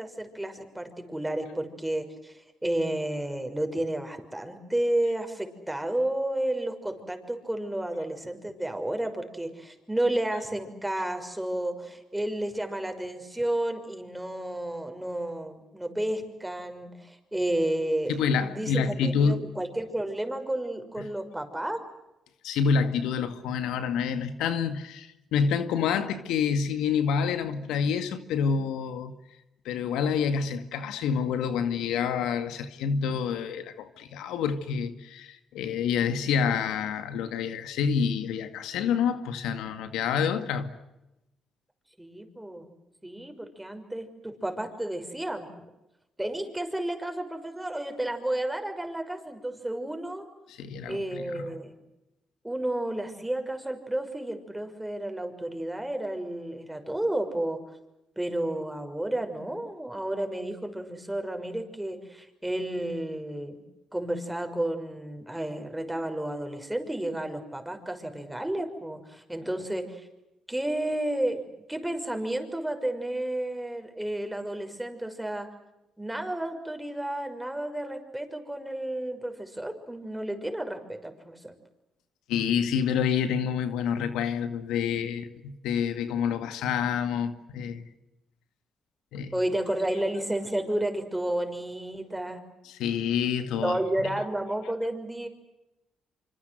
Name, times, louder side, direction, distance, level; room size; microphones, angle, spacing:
voice 1, 0.0-21.8 42.0-42.7 43.0-45.5 46.2-50.2 50.9-51.8 52.4-57.6 58.2-63.6 63.9-70.1 70.5-71.4 71.7-75.5 76.0-81.5 89.3-92.4 93.6-95.3, right 1 dB, 10° right, 6.2 m, -31 dB
voice 2, 18.1-19.5 21.0-21.1 22.4-29.2 29.6-40.7 50.5-51.6 82.3-87.8 89.1-89.3 92.7-93.8, left 6 dB, 90° left, 2.1 m, -28 dB
26.5 x 26.0 x 7.9 m
cardioid pair, 75°, 0 cm